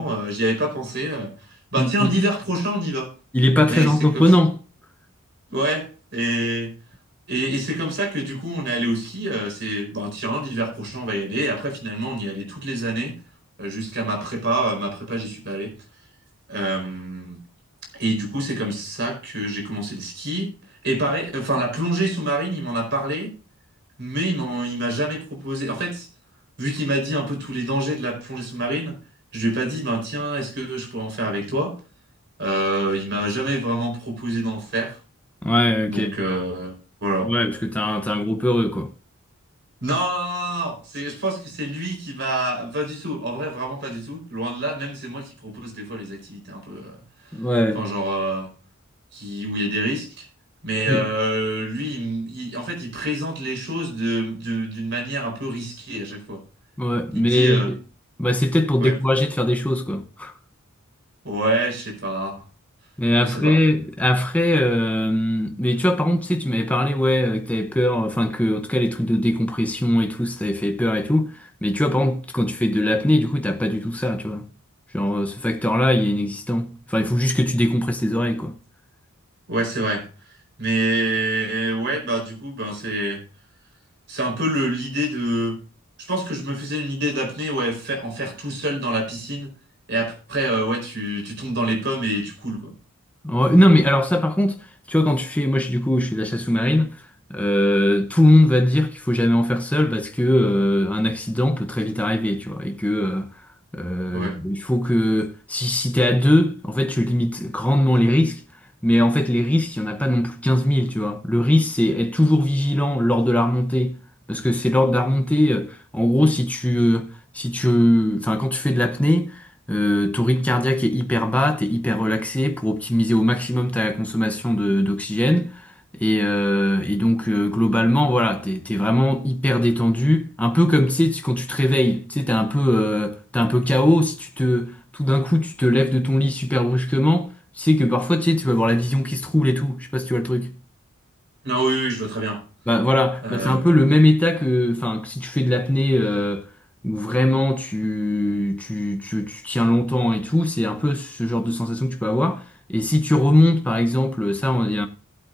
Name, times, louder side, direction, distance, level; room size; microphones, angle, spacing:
voice 1, 0.0-3.1 3.7-4.3 5.5-6.7 7.3-13.1 13.6-15.7 16.5-17.4 17.9-20.5 20.8-23.3 24.0-26.1 26.6-29.0 29.3-31.7 32.4-35.0 35.9-36.7 37.0-37.3 39.8-47.0 47.3-47.4 47.7-48.5 49.1-50.3 50.6-56.4 57.1-57.7 58.8-58.9 61.2-62.4 63.2-63.6 79.5-80.0 80.6-83.2 84.1-85.6 86.0-89.5 89.9-92.7 104.1-104.4 141.4-142.4 143.2-143.7, right 1 dB, 55° right, 4.5 m, -26 dB
voice 2, 1.8-2.1 3.3-4.6 35.4-36.2 37.2-38.9 47.3-47.8 50.9-51.0 56.8-57.8 58.2-60.3 63.0-74.5 74.9-78.5 93.2-94.6 94.9-97.0 97.3-103.3 103.7-108.4 108.8-114.0 114.3-125.7 126.0-140.5 142.7-146.5 146.8-154.9, left 1 dB, 5° left, 0.8 m, -20 dB
17.0 x 8.1 x 2.6 m
head